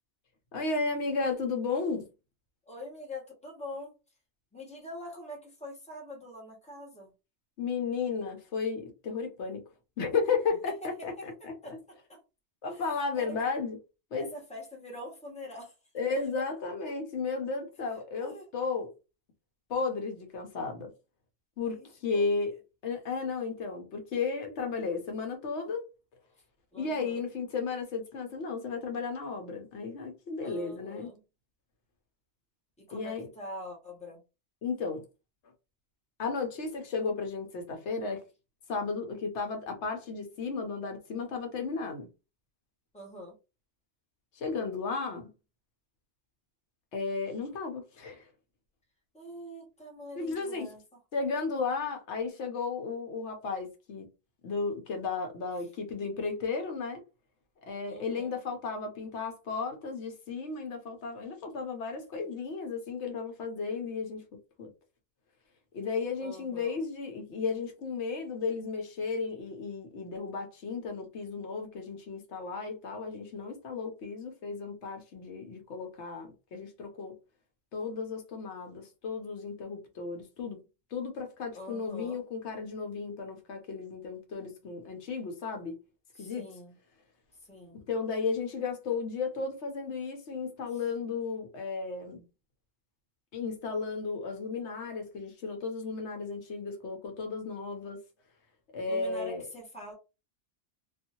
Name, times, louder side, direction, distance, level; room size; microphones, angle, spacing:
voice 1, 0.5-2.1 7.6-9.6 10.0-10.7 11.0-11.1 11.4-11.8 12.6-13.8 14.1-14.3 15.9-18.9 19.7-20.9 21.6-22.5 22.8-25.8 26.7-31.1 32.9-33.3 34.6-35.0 36.2-38.2 38.7-42.1 44.3-45.3 46.9-48.3 50.2-50.7 51.1-54.1 54.4-57.0 57.7-64.2 64.6-64.7 65.7-77.1 77.7-80.6 80.9-85.8 86.2-86.5 87.7-92.2 93.3-98.0 98.7-99.4, left 4 dB, 80° left, 1.1 m, -34 dB
voice 2, 2.6-3.9 4.5-7.1 10.7-11.3 11.6-12.2 12.7-13.4 14.1-15.8 16.1-16.2 18.2-18.5 21.6-22.5 26.7-27.3 30.4-31.2 32.8-34.2 42.9-43.3 49.1-51.0 57.9-58.4 66.2-66.8 81.5-82.2 86.1-86.8 87.4-87.8 90.7-90.8 98.9-99.9, equal, 5° left, 1.1 m, -45 dB
2.7 x 2.6 x 2.8 m
omnidirectional pair, 1.2 m